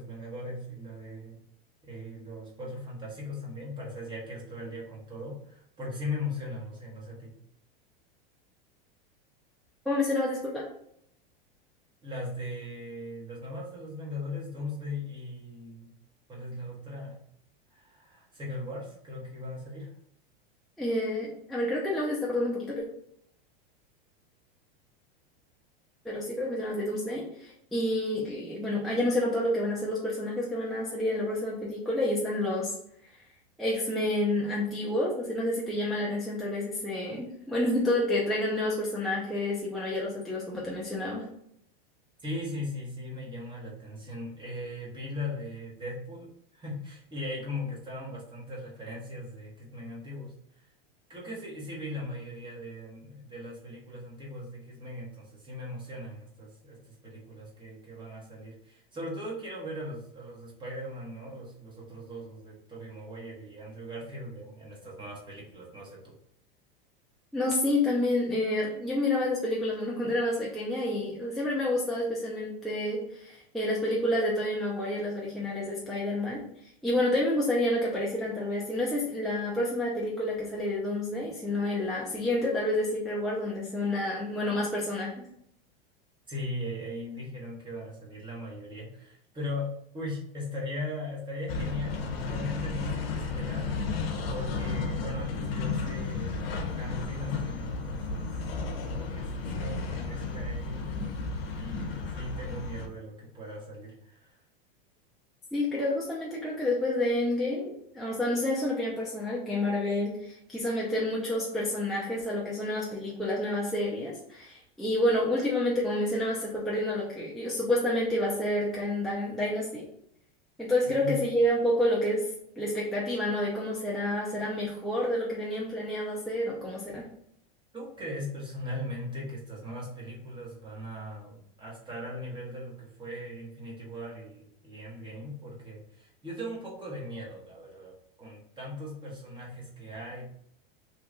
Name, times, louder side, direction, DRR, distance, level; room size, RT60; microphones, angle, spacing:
voice 1, 0.0-1.4 1.8-7.3 12.0-15.9 16.3-17.2 17.7-19.9 42.2-50.3 51.1-66.0 86.3-94.0 94.3-96.4 96.8-98.4 98.8-101.1 101.5-104.4 121.0-121.2 127.7-137.9 138.2-140.3, left 1 dB, 15° right, -4 dB, 1.2 m, -39 dB
voice 2, 9.9-10.7 20.8-22.8 26.0-32.7 33.6-41.2 67.3-85.1 105.5-119.9 120.6-122.3 122.6-127.0, left 1 dB, ahead, -6 dB, 0.5 m, -29 dB
sound 1, 91.5-102.9, left 4 dB, 75° left, 0.7 m, -33 dB
2.9 x 2.3 x 3.7 m, 0.72 s
hypercardioid pair, 115°, 30 cm